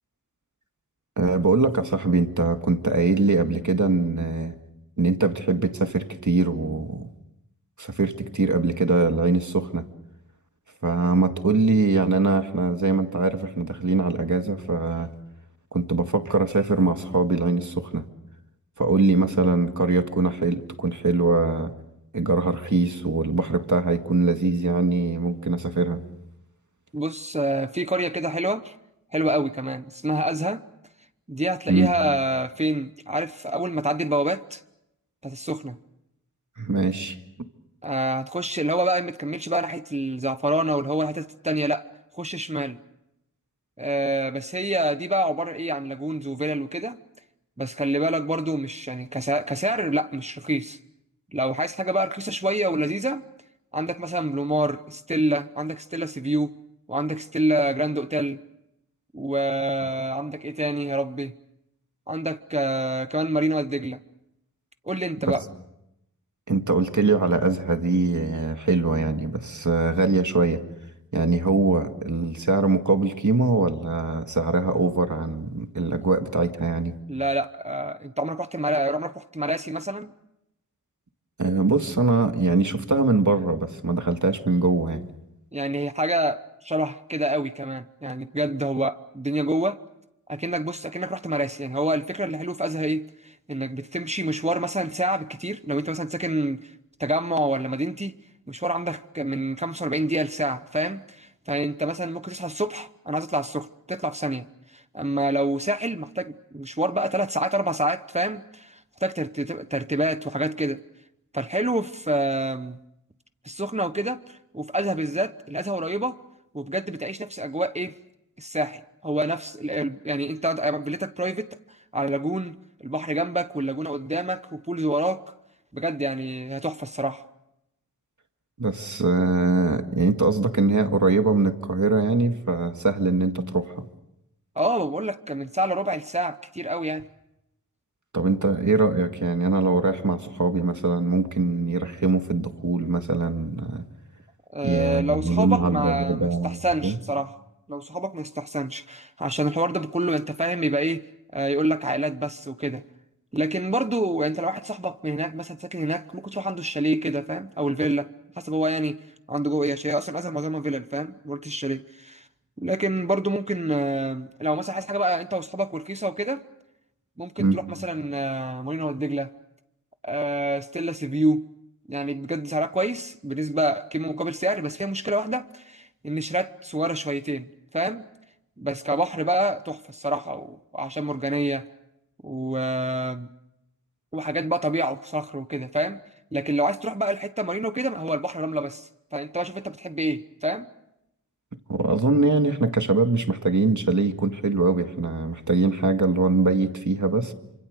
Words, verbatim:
أه بقول لك يا صاحبي، انت كنت قايل لي قبل كده ان ان انت بتحب تسافر كتير و- وسافرت كتير قبل كده العين السخنة. فما تقول لي، يعني انا احنا زي ما انت عارف احنا داخلين على الاجازة، فكنت بفكر اسافر مع اصحابي العين السخنة. فقول لي مثلا قرية تكون حل... تكون حلوة، ايجارها رخيص والبحر بتاعها يكون لذيذ، يعني ممكن اسافرها. بص، آه، في قرية كده حلوة حلوة قوي كمان اسمها أزهى. دي مم. هتلاقيها فين؟ عارف أول ما تعدي البوابات بتاعت السخنة. ماشي. آه، هتخش اللي هو بقى ما تكملش بقى ناحية الزعفرانة واللي هو الحتت التانية، لأ خش شمال. آه، بس هي دي بقى عبارة إيه عن لاجونز وفيلل وكده. بس خلي بالك برضو مش يعني كسعر, كسعر لأ مش رخيص. لو عايز حاجة بقى رخيصة شوية ولذيذة، عندك مثلا بلومار ستيلا، عندك ستيلا سيفيو، وعندك ستيلا جراند اوتيل. وعندك ايه تاني يا ربي؟ عندك آه كمان مارينا والدجلة. قول لي انت بس بقى. انت قلت لي على أزهى دي حلوة يعني، بس غالية شوية. يعني هو السعر مقابل قيمة ولا سعرها اوفر عن الأجواء بتاعتها يعني؟ لا لا، آه انت عمرك رحت مرا... عمرك رحت مراسي مثلا؟ أه، بص أنا يعني شفتها من بره بس ما دخلتهاش من جوه يعني. يعني هي حاجة شبه كده قوي كمان، يعني بجد هو الدنيا جوه اكنك بص اكنك رحت مراسي. يعني هو الفكرة اللي حلوه في ازهى ايه؟ انك بتمشي مشوار مثلا ساعة بالكتير لو انت مثلا ساكن في تجمع ولا مدينتي. مشوار عندك من خمسة وأربعين دقيقة لساعة، فاهم؟ فانت مثلا ممكن تصحى الصبح انا عايز اطلع السخن تطلع في ثانية. اما لو ساحل محتاج مشوار بقى ثلاث ساعات اربع ساعات، فاهم؟ محتاج ترتيب- ترتيبات وحاجات كده. فالحلو في في السخنة وكده، وفي أزهى بالذات، الأزهى قريبة وبجد بتعيش نفس أجواء إيه الساحل. هو نفس ال- يعني أنت فيلتك برايفت على لاجون، البحر جنبك واللاجونة قدامك وبولز وراك. بجد يعني هي تحفة الصراحة. بس أه، يعني انت قصدك ان هي قريبة من القاهرة يعني فسهل ان انت تروحها. اه بقول لك من ساعة لربع الساعة كتير قوي يعني. طب انت ايه رأيك؟ يعني انا لو رايح مع صحابي مثلا ممكن يرخموا في الدخول مثلا، آه لو يعملوا لنا صحابك على ما ما البوابة يستحسنش كده. صراحة، لو صحابك ما يستحسنش عشان الحوار ده بكله انت فاهم يبقى ايه، آه يقول لك عائلات بس وكده. لكن برضو انت لو واحد صاحبك من هناك مثلا ساكن هناك ممكن تروح عنده الشاليه كده، فاهم؟ او الفيلا حسب هو يعني عنده جوه ايه، عشان هي اصلا اصلا معظمها فيلا، فاهم؟ ما قلتش الشاليه. لكن برضو ممكن آه لو مثلا عايز حاجة بقى انت واصحابك ورخيصة وكده، ممكن تروح مم. مثلا آه مارينا والدجلة، آه ستيلا سيفيو. يعني بجد سعرها كويس بالنسبة قيمة مقابل سعر، بس فيها مشكلة واحدة، النشرات صغيرة شويتين، فاهم؟ بس كبحر بقى تحفة الصراحة، وأعشاب مرجانية و... وحاجات بقى طبيعة وصخر وكده، فاهم؟ لكن لو عايز تروح بقى الحتة مارينا وكده هو البحر رملة بس، فأنت بقى شوف أنت بتحب إيه، فاهم؟ وأظن يعني إحنا كشباب مش محتاجين شاليه يكون حلو أوي، إحنا محتاجين حاجة اللي هو نبيت فيها بس.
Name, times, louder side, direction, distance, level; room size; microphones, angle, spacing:
voice 1, 1.2-4.5 5.0-7.1 7.8-9.8 10.8-15.1 15.7-18.1 18.8-21.7 22.1-26.0 31.7-31.9 36.6-37.2 66.5-70.6 71.1-76.9 81.4-85.1 128.6-133.7 138.1-143.8 144.6-147.0 167.4-167.6 191.7-197.3, right 3 dB, 60° right, 2.0 m, -22 dB
voice 2, 26.9-28.7 29.1-30.6 31.3-34.6 35.2-35.8 37.8-41.8 42.1-42.8 43.8-47.0 47.6-50.8 51.3-53.2 53.7-56.5 56.9-58.4 59.1-61.3 62.1-64.0 64.9-65.4 77.1-80.1 85.5-89.8 90.3-96.7 97.0-98.1 98.5-104.5 104.7-110.8 111.3-112.8 113.4-116.2 116.5-118.0 118.4-121.5 121.9-125.2 125.7-127.2 134.6-137.1 144.5-147.3 147.7-151.1 151.3-152.8 153.3-158.1 158.4-159.0 159.3-162.3 162.6-166.4 167.2-169.3 170.0-171.5 171.9-178.0 178.6-181.7 182.2-183.3 184.1-186.0 186.3-190.7, right 1 dB, 20° right, 1.0 m, -27 dB
27.5 x 26.0 x 6.6 m
wide cardioid pair, 45°, 34 cm